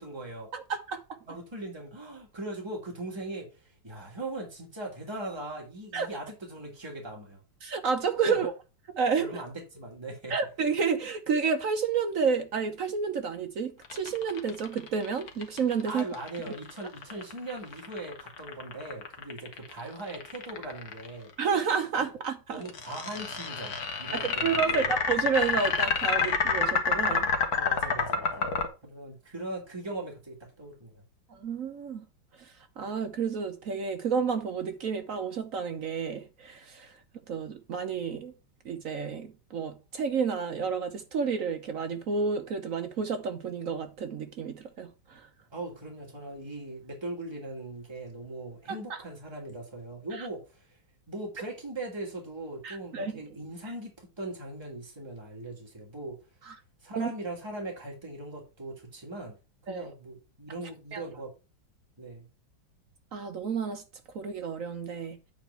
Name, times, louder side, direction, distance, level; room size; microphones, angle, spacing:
voice 1, 0.0-0.5 1.3-7.4 8.3-8.5 9.2-10.3 15.9-21.3 22.5-25.0 27.5-31.0 45.5-50.7 51.1-56.2 56.8-59.3 59.7-61.3 62.0-62.2, right 2 dB, 10° right, 2.7 m, -40 dB
voice 2, 0.5-1.2 5.9-6.1 7.6-8.5 9.0-9.4 10.3-16.0 16.5-16.6 21.4-22.6 24.1-27.3 31.3-32.1 32.4-36.9 37.3-38.3 38.6-45.3 48.9-49.0 50.1-50.3 52.6-53.1 56.5-56.6 57.0-57.1 59.7-59.9 60.9-61.0 63.1-63.8 64.1-65.2, right 5 dB, 60° right, 0.9 m, -30 dB
sound 1, 13.8-21.1 22.7-28.7, left 5 dB, 50° left, 1.6 m, -28 dB
9.2 x 4.2 x 5.5 m
omnidirectional pair, 2.3 m